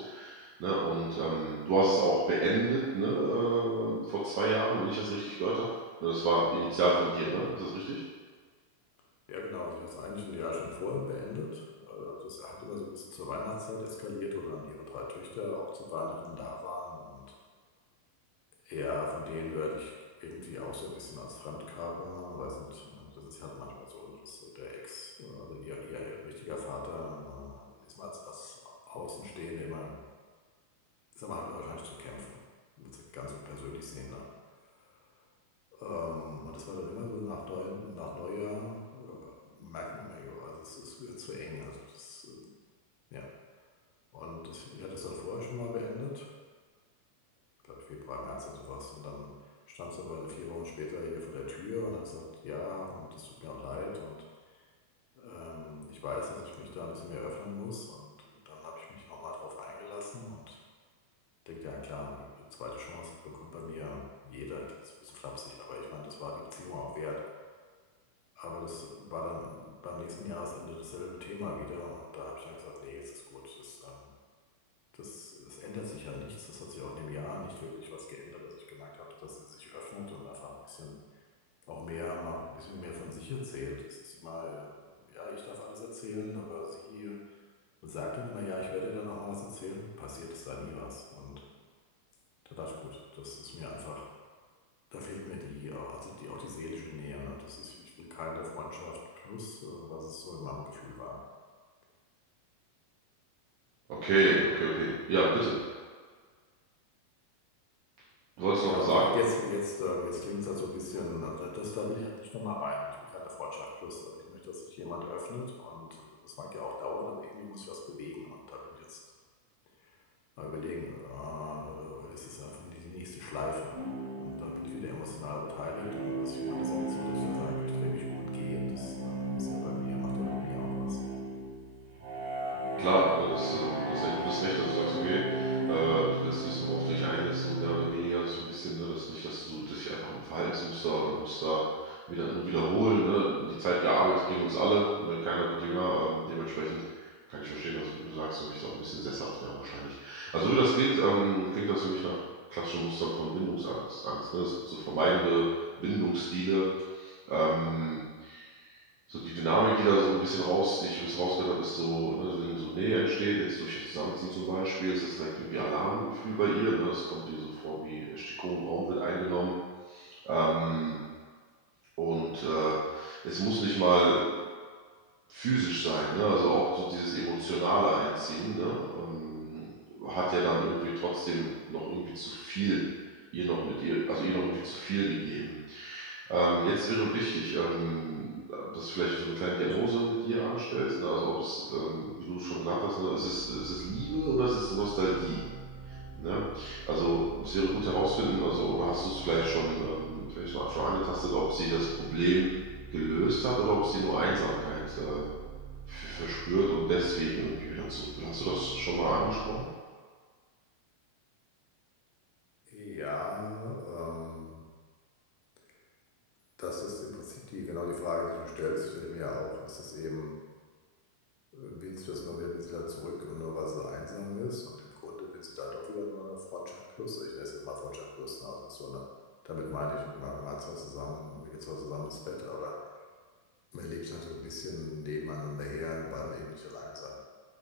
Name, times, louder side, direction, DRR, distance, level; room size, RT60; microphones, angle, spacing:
voice 1, 0.0-5.7 6.0-8.0 103.9-105.6 108.4-109.0 132.8-152.2 152.5-156.7 156.9-158.8 159.1-169.6 169.9-171.0 172.0-174.2 175.3-179.6 180.0-182.8 183.3-188.3 188.6-195.4 195.9-202.5 202.9-205.3 205.9-209.7, right 2 dB, 85° right, -7 dB, 1.7 m, -30 dB
voice 2, 9.3-17.4 18.7-30.0 31.2-32.4 32.8-34.3 34.8-34.9 35.7-42.5 43.1-43.3 44.1-46.3 47.7-54.2 54.5-54.6 55.2-60.6 61.5-67.3 68.4-74.1 74.9-81.0 81.7-84.7 85.0-87.4 87.8-91.5 92.5-94.1 94.9-101.3 108.6-119.0 119.8-119.9 120.4-123.9 124.2-131.0 212.7-214.7 216.6-220.4 221.5-229.1 229.5-232.9 233.7-237.2, left 3 dB, 85° left, -1 dB, 2.4 m, -40 dB
sound 1, 123.7-137.9, right 1 dB, 70° right, 1.9 m, -34 dB
sound 2, 193.1-209.6, right 5 dB, 50° right, 1.1 m, -45 dB
6.4 x 2.6 x 2.6 m, 1.5 s
omnidirectional pair, 4.1 m